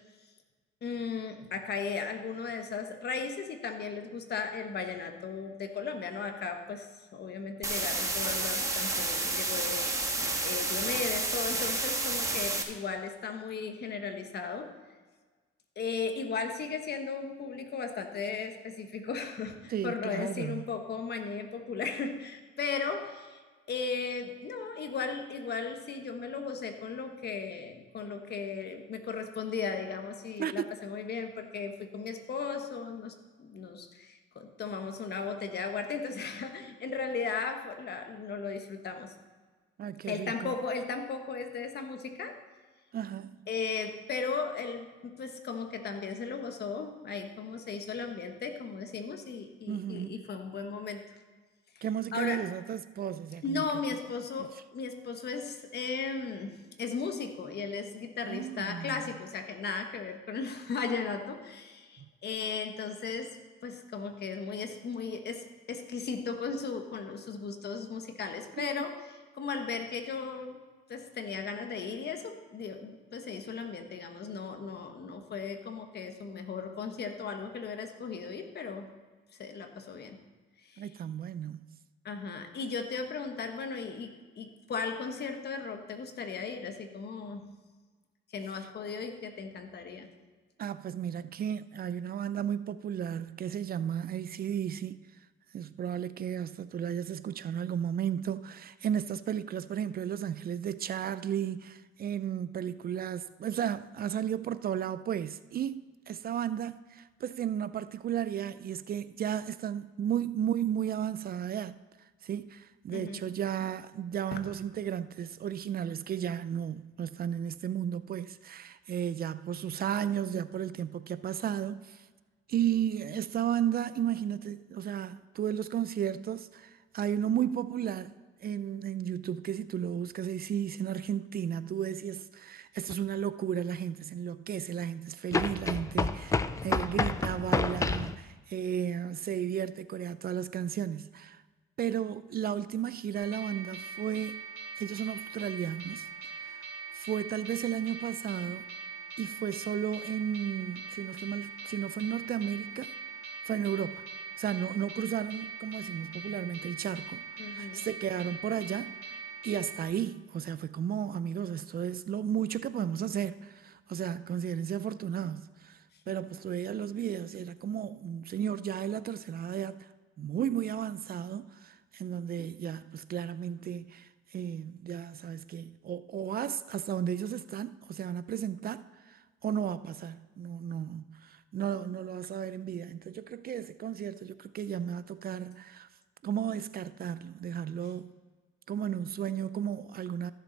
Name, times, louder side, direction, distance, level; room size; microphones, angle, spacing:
voice 1, 0.8-14.7 15.8-23.4 23.7-39.1 40.1-42.4 43.5-51.2 51.7-51.8 52.1-52.5 53.4-63.4 63.6-70.6 70.9-78.9 79.4-80.2 80.6-80.9 82.0-87.5 88.3-90.1 112.9-113.2 114.3-114.4 157.4-157.8, left 5 dB, 55° left, 1.4 m, -36 dB
sound 1, 7.6-12.6, right 2 dB, 15° right, 1.4 m, -30 dB
voice 2, 19.7-20.7 30.4-30.7 39.8-40.5 42.9-43.5 49.7-50.2 51.8-53.6 58.2-59.0 62.0-62.1 68.6-68.7 80.8-81.8 90.6-95.1 95.5-122.1 122.5-128.1 128.4-141.4 141.8-144.4 144.8-146.1 146.4-146.6 146.9-148.7 149.2-152.9 153.5-154.0 154.4-159.2 159.4-169.9 170.2-185.9 186.2-188.2 188.7-190.3, right 9 dB, 50° right, 0.4 m, -34 dB
sound 2, 132.9-133.0 135.3-138.1, left 3 dB, 15° left, 0.4 m, -29 dB
sound 3, 143.1-159.8, right 6 dB, 85° right, 2.5 m, -42 dB
14.5 x 6.9 x 4.1 m
cardioid pair, 90°, 20 cm